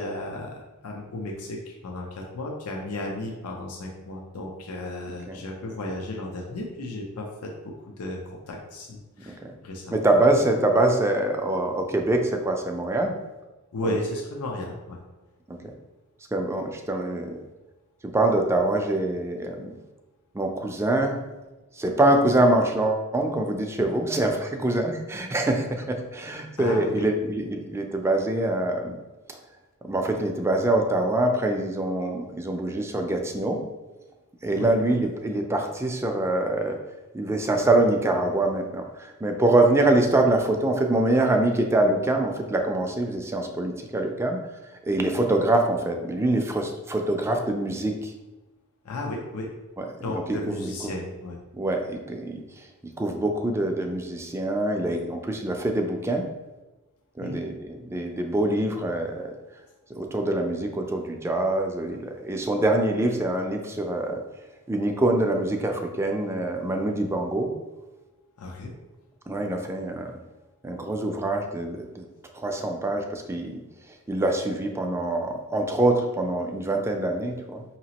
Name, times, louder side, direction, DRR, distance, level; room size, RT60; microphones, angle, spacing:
voice 1, 0.0-9.9 13.7-15.0 26.6-27.1 34.6-34.7 48.8-49.5 50.0-51.4 57.2-57.4 68.4-68.7, left 1 dB, 85° left, 0 dB, 0.6 m, -34 dB
voice 2, 9.9-13.1 13.9-14.0 15.5-15.6 16.3-17.4 18.0-19.7 20.3-21.2 21.8-29.0 29.3-29.4 29.8-33.6 34.4-36.8 37.1-44.4 44.8-48.1 49.8-50.7 51.5-52.6 53.0-56.3 57.2-59.3 59.9-64.2 64.7-67.5 69.3-70.1 70.6-72.1 72.3-73.6 74.1-77.6, right 2 dB, 10° right, 3 dB, 0.3 m, -24 dB
4.9 x 2.9 x 2.8 m, 1.1 s
head